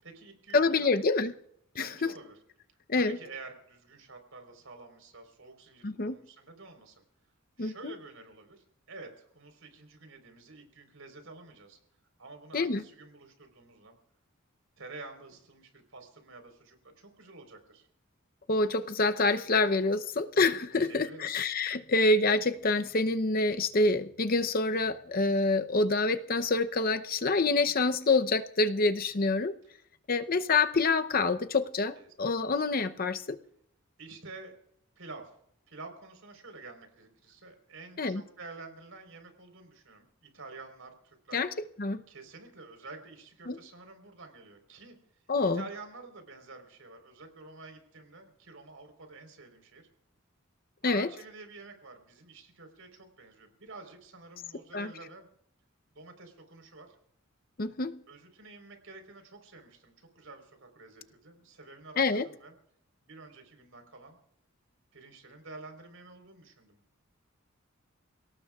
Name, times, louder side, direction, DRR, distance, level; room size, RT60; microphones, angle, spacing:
voice 1, 0.0-0.9 1.7-2.4 2.9-7.0 7.6-11.8 12.2-14.0 14.8-17.9 20.7-21.4 29.1-29.2 32.0-32.4 34.0-34.5 35.0-35.3 35.7-41.4 42.1-45.0 45.4-49.8 50.8-55.3 55.9-57.0 58.1-62.5 63.0-64.2 64.9-66.8, right 3 dB, 75° right, 5 dB, 4.2 m, -49 dB
voice 2, 0.5-1.3 1.8-2.1 2.9-3.2 5.8-6.2 7.6-7.9 12.5-12.8 18.5-29.5 30.1-33.4 38.0-38.2 41.3-41.5 41.8-42.0 43.5-43.6 45.3-45.6 50.8-51.1 54.7-54.9 57.6-58.0 62.0-62.3, left 3 dB, 45° left, 10 dB, 0.7 m, -27 dB
29.0 x 18.0 x 2.4 m, 0.73 s
head